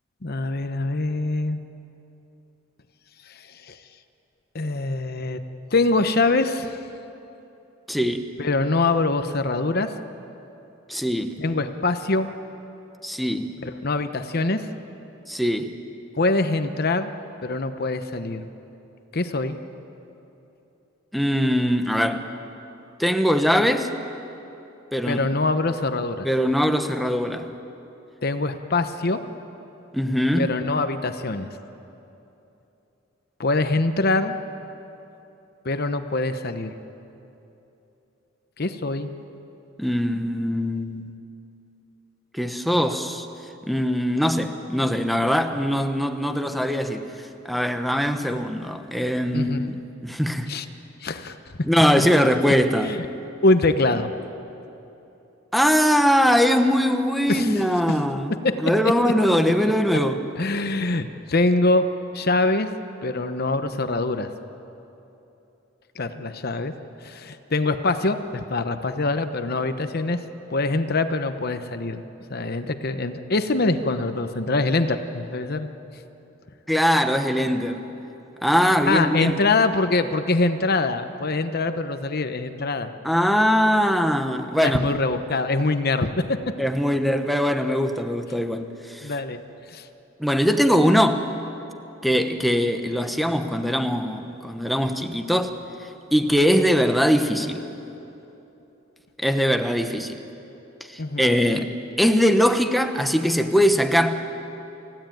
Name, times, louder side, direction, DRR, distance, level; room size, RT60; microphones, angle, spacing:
voice 1, 0.2-1.6 3.3-3.8 4.5-5.4 5.7-6.8 8.4-9.9 11.4-12.3 13.6-14.7 16.2-17.1 17.4-18.4 19.1-19.6 25.1-26.3 28.2-29.2 30.4-31.5 33.4-34.4 35.6-36.7 38.6-39.1 49.3-49.7 50.5-50.6 51.0-51.4 52.0-52.1 52.8-53.0 53.4-54.1 57.3-57.6 58.4-58.5 60.3-61.9 62.1-62.7 63.0-64.3 66.0-66.7 67.0-70.2 70.5-72.0 72.3-75.7 78.8-82.9 84.6-86.4 89.0-89.4 89.7-89.9 101.0-101.3, left 2 dB, 50° left, 9 dB, 0.9 m, -24 dB
voice 2, 7.9-8.3 10.9-11.3 13.0-13.5 15.3-15.7 21.1-22.2 23.0-23.9 24.9-25.2 26.2-27.5 29.9-30.5 39.8-41.1 42.3-43.3 43.7-47.1 47.4-49.7 50.0-50.5 51.6-52.9 55.5-58.3 58.6-60.2 76.7-77.8 78.4-79.4 83.0-84.9 86.6-89.1 90.2-91.3 92.0-95.6 96.1-97.7 99.2-100.2 100.9-104.3, equal, ahead, 6 dB, 1.0 m, -21 dB
28.5 x 15.5 x 9.2 m, 3.0 s
head